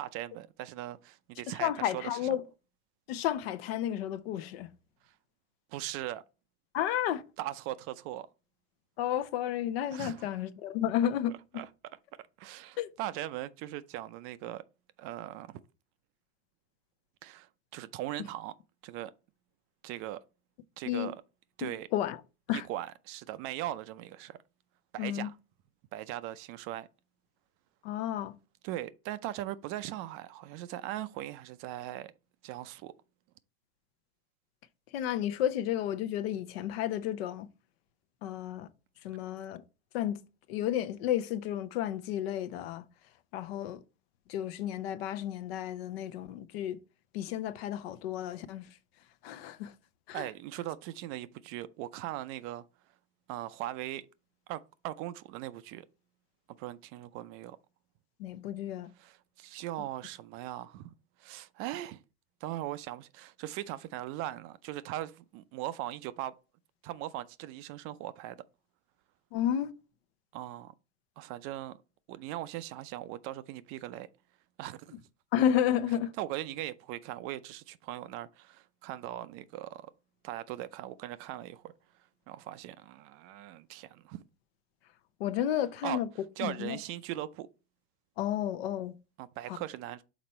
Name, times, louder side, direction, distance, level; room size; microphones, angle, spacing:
voice 1, 0.0-2.2 5.0-5.1 5.7-6.2 7.4-8.3 9.9-10.3 11.5-11.7 12.4-14.6 15.0-15.5 17.2-18.5 18.8-19.1 19.8-20.2 20.8-21.2 21.6-21.9 22.5-24.4 24.9-25.4 25.9-26.9 28.6-32.1 32.4-32.9 50.1-52.6 53.3-54.1 54.5-55.9 56.6-57.6 59.0-60.9 61.2-62.0 62.4-66.3 66.8-68.4 70.3-70.7 71.2-71.8 72.1-74.1 74.6-74.9 76.2-79.9 80.2-81.7 82.3-84.2 85.8-86.0 86.4-87.5 89.2-90.0, right 14 dB, 40° right, 0.5 m, -39 dB
voice 2, 1.6-2.4 3.1-4.7 6.7-7.2 9.0-11.3 12.8-12.9 20.9-21.1 21.6-22.2 22.5-22.7 25.0-25.3 27.8-28.3 34.9-37.5 38.2-38.7 39.0-39.6 39.9-40.2 40.5-42.8 43.3-43.8 44.3-46.8 47.1-48.7 49.2-49.7 50.1-50.2 58.2-58.9 69.3-69.7 75.3-76.1 85.2-86.1 86.4-86.8 88.2-89.0 89.5-89.6, left 11 dB, 60° left, 0.8 m, -32 dB
6.0 x 4.4 x 4.2 m
hypercardioid pair, 115°, 34 cm